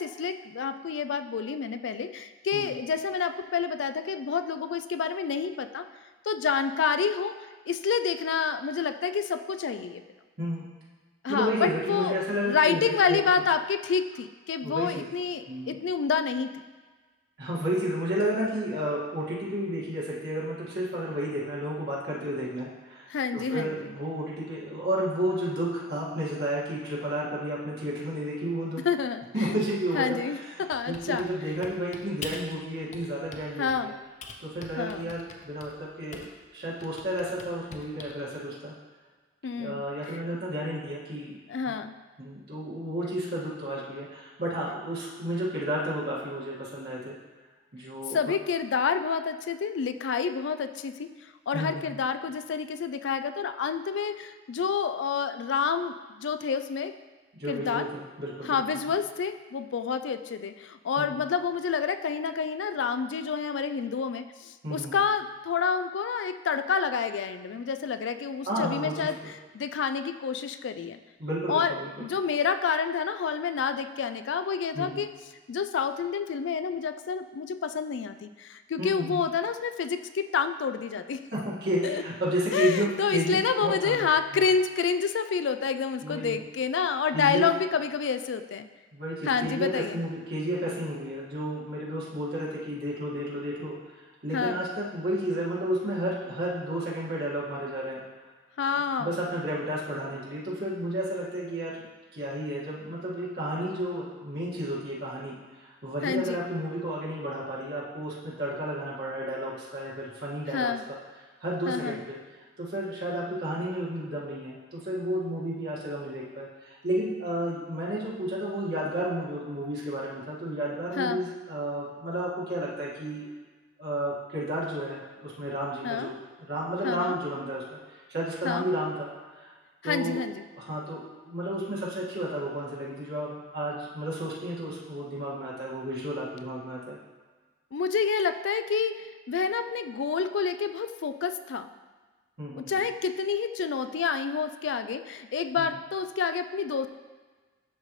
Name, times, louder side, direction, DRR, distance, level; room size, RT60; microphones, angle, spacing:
voice 1, 0.0-5.9 6.3-7.3 7.7-10.0 11.2-16.6 23.1-23.8 28.8-29.6 29.9-31.5 33.6-33.9 34.8-35.1 39.4-39.8 41.5-42.0 48.1-51.1 51.5-56.9 57.5-57.9 58.4-69.2 69.5-71.0 71.5-75.1 75.5-81.2 81.8-82.0 82.5-88.7 89.2-90.0 94.3-94.6 98.6-99.1 106.0-106.4 110.5-110.8 111.7-112.0 121.0-121.2 125.8-126.1 126.8-127.2 128.4-128.6 129.8-130.4 137.7-141.7 142.6-146.9, left 6 dB, 90° left, 10 dB, 0.4 m, -28 dB
voice 2, 11.3-12.8 13.1-13.2 14.6-15.1 15.5-15.8 17.4-28.8 29.3-30.2 30.9-33.9 34.4-36.3 36.5-38.7 39.6-41.4 41.6-41.7 42.2-47.1 47.7-48.2 51.5-52.0 57.4-58.6 61.0-61.2 64.6-65.0 68.5-69.3 71.2-72.1 74.7-75.0 78.8-79.2 81.3-84.4 86.0-86.4 87.1-87.5 88.9-98.0 99.0-101.9 102.1-110.7 111.4-112.2 112.6-123.3 123.8-127.6 128.1-129.1 129.4-129.5 129.8-130.2 130.6-137.0 142.4-142.7 145.6-145.7, equal, 60° right, -6 dB, 1.9 m, -32 dB
Typing, 30.7-32.6 32.9-33.9 34.2-36.4 36.8-38.2, left 4 dB, 40° left, 0.5 m, -44 dB
11.5 x 4.0 x 3.2 m, 1.3 s
head